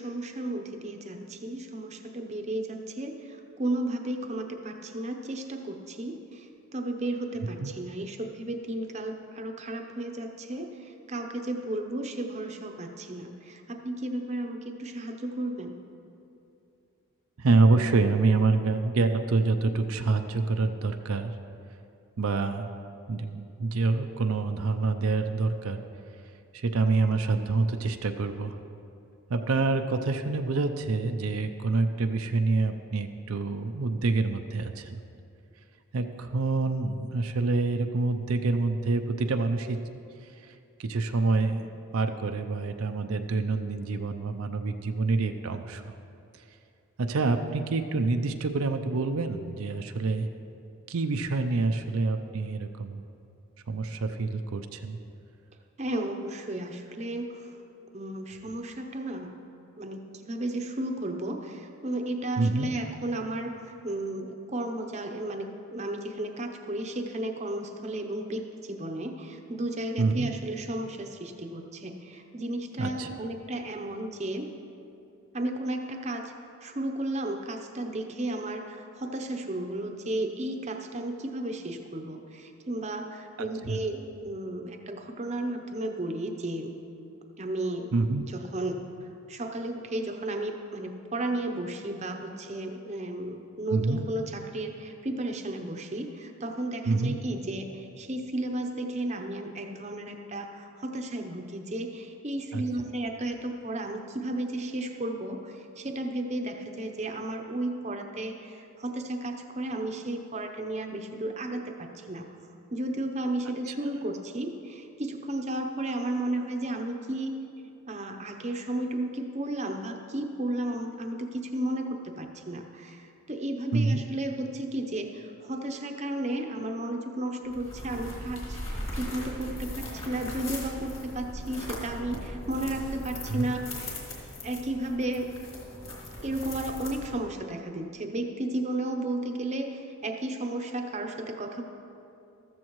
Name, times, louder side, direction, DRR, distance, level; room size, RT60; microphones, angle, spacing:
voice 1, 0.0-15.8 55.8-57.6 57.9-59.3 59.8-74.5 75.3-76.3 76.6-86.8 87.4-87.9 88.3-88.8 89.3-112.3 112.7-117.4 117.9-133.9 134.4-135.3 136.2-141.7, right 1 dB, 30° right, 4 dB, 0.7 m, -33 dB
voice 2, 17.4-21.3 22.2-22.7 23.1-25.8 26.5-28.6 29.3-35.0 35.9-39.9 40.8-45.8 47.0-50.3 50.9-53.0 53.7-55.0 62.4-62.7 70.0-70.3 72.8-73.1 83.4-83.8 87.9-88.3 93.7-94.1 96.9-97.2 102.5-102.6 113.7-113.8 123.7-124.0 133.3-133.6, right 3 dB, 80° right, 6 dB, 0.5 m, -27 dB
sound 1, 127.5-137.4, left 1 dB, 30° left, 2.4 m, -39 dB
14.0 x 13.5 x 3.1 m, 2.7 s
head